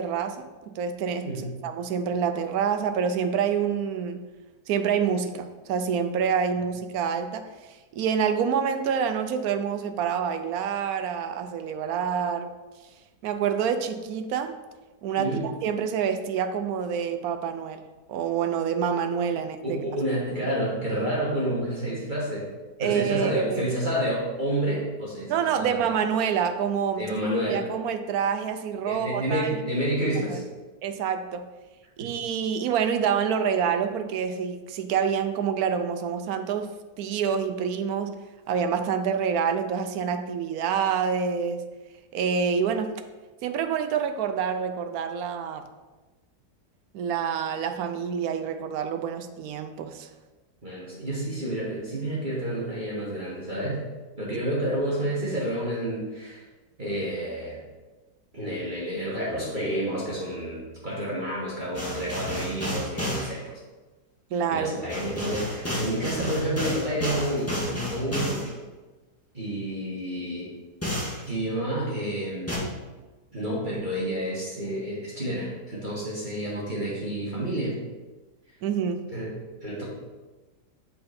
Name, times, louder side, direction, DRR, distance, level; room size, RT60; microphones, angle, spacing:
voice 1, 0.0-1.3 1.6-4.2 4.7-12.5 13.2-14.5 15.0-17.8 18.1-19.8 22.8-23.6 25.3-27.2 27.5-29.6 30.3-30.4 30.8-31.5 32.0-38.2 38.5-41.7 42.1-43.0 43.4-45.7 46.9-50.1 64.3-64.9 78.6-79.1, right 7 dB, 70° right, 8 dB, 1.0 m, -27 dB
voice 2, 19.6-22.5 22.8-25.9 27.0-27.7 28.8-30.4 32.0-32.1 50.6-53.9 54.2-56.4 56.8-57.6 58.3-63.5 64.5-68.4 69.3-70.5 71.3-72.6 73.3-77.8 79.1-79.3 79.6-79.8, right 1 dB, 30° right, -6 dB, 1.5 m, -29 dB
sound 1, 61.7-63.3 64.9-68.5 70.8-71.2 72.5-72.6, equal, 10° left, 1.7 m, -31 dB
7.7 x 4.2 x 4.2 m, 1.2 s
omnidirectional pair, 1.8 m